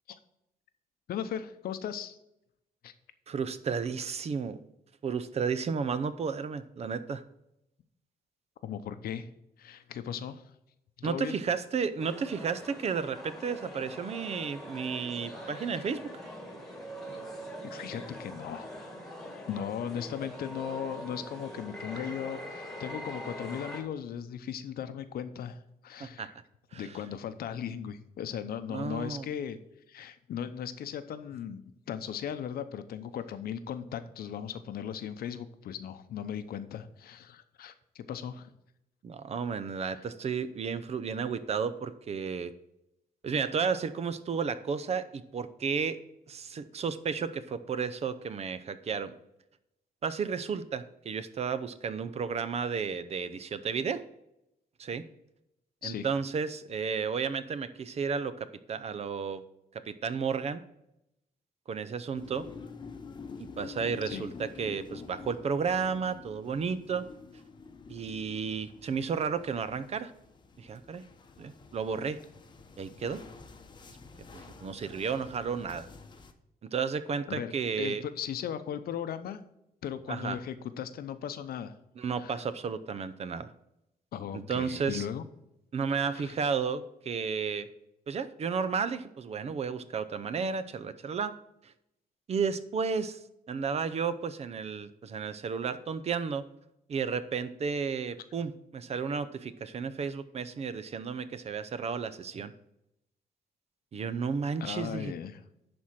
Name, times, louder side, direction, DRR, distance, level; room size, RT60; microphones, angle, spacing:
voice 1, 1.1-2.2 2.8-2.9 8.6-9.3 9.6-10.4 11.0-11.4 17.6-18.7 19.5-26.3 26.7-29.6 29.9-38.5 55.8-56.1 64.1-64.3 77.3-79.4 79.8-81.7 82.2-82.4 84.1-85.2 86.1-86.4 104.6-105.4, left 9 dB, 75° left, 11 dB, 0.8 m, -37 dB
voice 2, 3.3-4.6 5.0-7.2 11.0-16.1 26.0-26.3 26.7-26.9 28.7-29.3 39.0-42.5 43.2-46.0 46.3-49.1 50.0-54.0 54.8-55.0 55.8-59.4 59.7-60.6 61.7-62.5 63.4-67.1 67.9-70.1 70.6-71.0 71.4-72.2 72.8-73.2 74.3-75.9 76.6-78.0 80.1-80.4 82.0-83.5 84.3-85.1 85.7-87.7 88.1-91.3 92.3-93.2 93.5-96.5 96.9-102.5 103.9-105.1, right 6 dB, 40° right, 13 dB, 0.6 m, -33 dB
sound 1, 12.0-23.8, equal, ahead, 1.9 m, -43 dB
sound 2, 62.2-76.3, left 5 dB, 30° left, 0.9 m, -48 dB
11.0 x 4.4 x 5.9 m, 0.84 s
cardioid pair, 130°, 16 cm